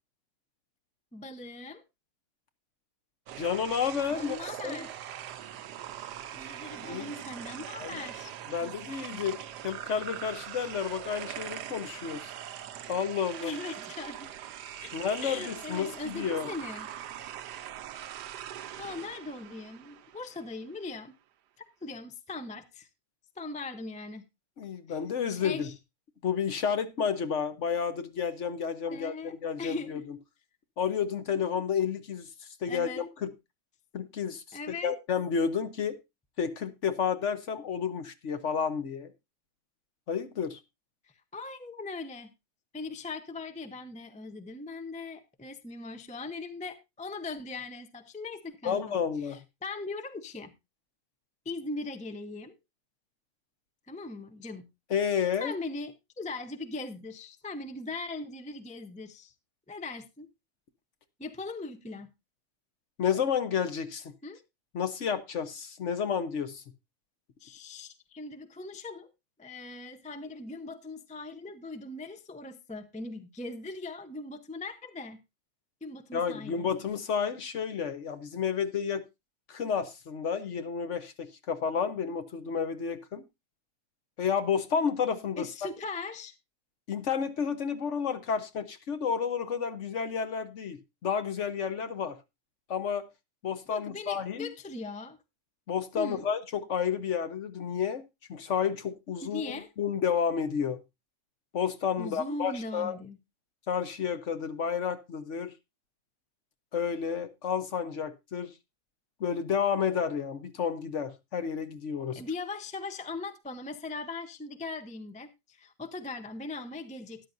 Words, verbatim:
Balığım. Cano ne haber? Ne haber? İyidir senden ne haber? Bende de iyidir. Hep kalbe karşı derler. Bak aynı şeyleri konuşuyoruz. Allah Allah. Evet ya. Nerelerdesin? Evet, nasıl gidiyor? Özledim seni. Ya nerede olayım? Bursa'dayım biliyorum. Takılıyorum standart. Standardım yani. İyi, ben de özledim. Hey. Bu bir işaret mi acaba? Bayağıdır geleceğim, geleceğim, geleceğim, geleceğim diyordun. Arıyordun telefonda elli kez üst üste geleceğim, evet. kırk, kırk kez üst üste evet. geleceğim diyordun ki şey, kırk defa dersem olurmuş diye falan diye. Hayırdır? Aynen öyle. Böyle bir şarkı var diye ben de özledim. Ben de resmim var şu an elimde. Ona döndü yani hesap. Şimdi neyse kanka. Allah Allah. Ben diyorum ki İzmir'e geleyim. Tamam mı canım? Ee? Sen beni güzelce bir gezdir. Sen beni güzelce bir gezdir. Ne dersin? Yapalım mı bir plan? Ne zaman geleceksin? Hı? Nasıl yapacağız? Ne zaman diyorsun? Şimdi bir konuşalım. Ee, sen beni bir gün batımı sahiline duydum. Neresi orası? Beni bir gezdir ya. Gün batımı nerede? Gün batımı ya, sahili. Gün batımı sahil şöyle. Ya bizim eve de yakın aslında. yirmi beş dakika falan. Benim oturduğum eve de yakın. Veya Bostanlı tarafındasın. E, süper. İnternette zaten hep oralar karşına çıkıyor da oralar o kadar güzel yerler değil. Daha güzel yerler var. Ama Bostanlı Bak, sahil... Beni götür ya. Bostanlı Hı. sahil çok ayrı bir yerdedir. Niye? Çünkü sahil çok uzun Niye? devam ediyor. Bostanlı'dan uzun başta Çarşıyaka'dır, Bayraklı'dır. Öyle Alsancak'tır. Böyle devam eder yani. Bir ton gider. Her yere gidiyor orası. Bir yavaş yavaş anlat bana. Mesela ben şimdi geldiğimde otogardan beni almaya geleceksin.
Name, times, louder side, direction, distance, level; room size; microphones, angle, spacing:
voice 1, 1.1-1.8 4.1-4.9 6.3-8.3 8.6-8.7 9.1-9.2 13.4-14.3 14.6-15.0 15.2-16.9 18.8-21.1 21.8-22.9 23.4-24.2 24.9-25.0 25.3-25.7 28.9-29.3 29.6-30.0 32.7-33.0 34.5-35.0 41.3-42.3 42.7-49.0 49.3-50.5 51.4-52.5 53.9-54.7 55.4-59.3 59.7-60.3 61.2-62.1 64.2-64.4 67.4-69.1 69.4-75.2 75.8-76.7 85.4-86.3 93.7-95.2 96.0-96.2 99.2-99.7 102.0-103.2 112.1-117.2, left 3 dB, 10° left, 0.4 m, -40 dB
sound 1, 3.3-20.6, right 11 dB, 90° right, 1.3 m, -42 dB
voice 2, 3.4-4.4 4.6-4.9 6.8-7.1 7.8-8.0 8.5-12.3 12.9-13.5 14.9-16.5 24.6-25.7 26.2-30.2 30.8-33.3 33.9-36.0 36.4-39.1 40.1-40.6 48.6-49.4 54.9-55.5 63.0-64.1 64.7-66.6 76.1-79.0 79.5-83.2 84.2-85.7 86.9-92.2 92.7-93.1 93.4-94.5 95.7-98.0 98.3-100.8 101.5-103.0 103.7-105.5 106.7-108.5 109.2-112.2, left 7 dB, 55° left, 1.1 m, -31 dB
13.0 x 10.5 x 2.6 m
omnidirectional pair, 1.7 m